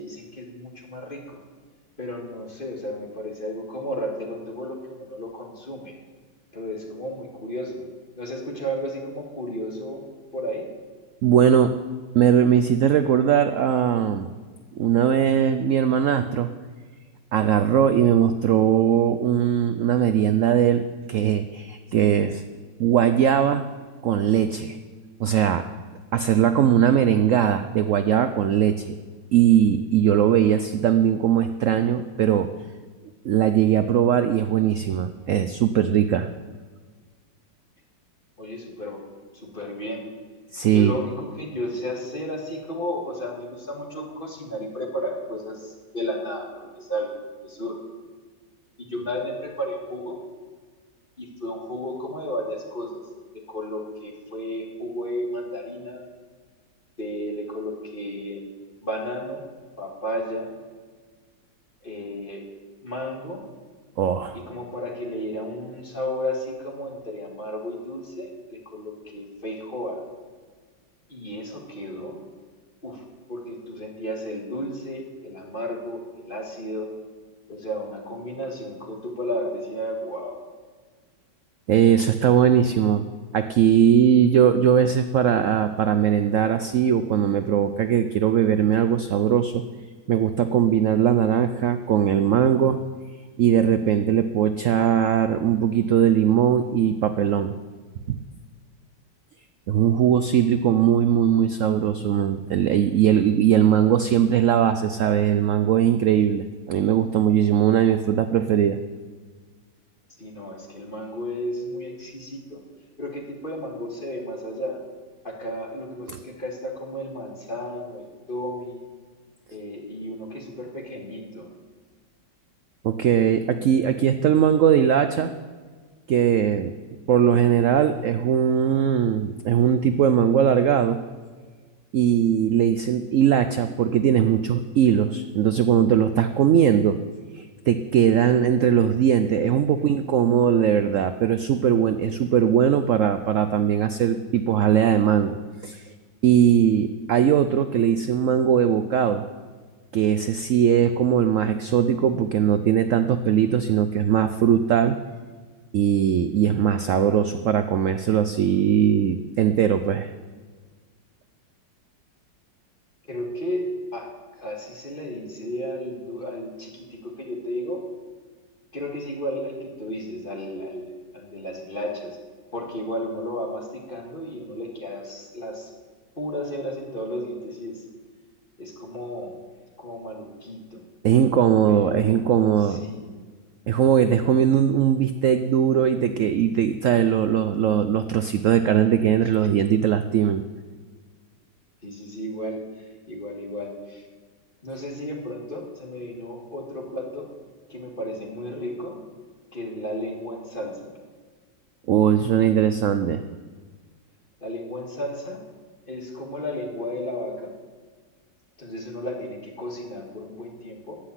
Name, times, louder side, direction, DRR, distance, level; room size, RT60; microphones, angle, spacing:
voice 1, 0.0-1.4 2.0-5.9 6.5-7.8 8.2-10.0 10.3-10.7 38.4-39.0 39.3-40.0 40.7-47.1 47.4-47.8 48.8-50.2 51.2-53.1 53.5-56.0 57.0-58.4 58.8-59.4 59.8-60.5 61.8-62.4 62.8-63.4 64.5-70.0 71.1-72.2 72.8-73.0 73.3-76.9 77.5-80.4 110.2-112.6 113.0-114.8 115.2-118.8 119.5-121.5 139.9-140.2 163.1-163.7 163.9-164.1 164.4-167.8 168.7-170.8 171.1-172.2 172.5-175.7 176.2-177.8 178.6-179.3 179.8-180.8 181.7-182.3 182.7-183.2 191.8-192.6 193.1-194.0 194.6-197.3 197.7-199.0 199.5-200.9 204.4-205.4 205.9-207.5 208.6-211.0, equal, 30° left, -1 dB, 2.0 m, -33 dB
voice 2, 11.2-11.8 12.1-14.3 14.8-16.5 17.3-20.8 21.1-22.4 22.8-23.6 24.0-24.8 25.2-25.7 26.1-28.9 29.3-32.5 33.2-36.3 40.5-41.0 64.0-64.4 81.7-83.0 83.3-89.6 90.1-92.8 93.4-97.5 98.1-98.2 99.7-108.8 116.1-116.2 122.8-125.3 126.1-126.7 127.1-131.0 131.9-137.0 137.4-145.4 145.6-145.9 146.2-149.2 149.9-155.0 155.7-160.1 181.0-182.8 183.7-190.4 201.9-203.2, right 9 dB, 80° right, 10 dB, 0.7 m, -20 dB
15.0 x 5.8 x 9.8 m, 1.5 s
omnidirectional pair, 2.0 m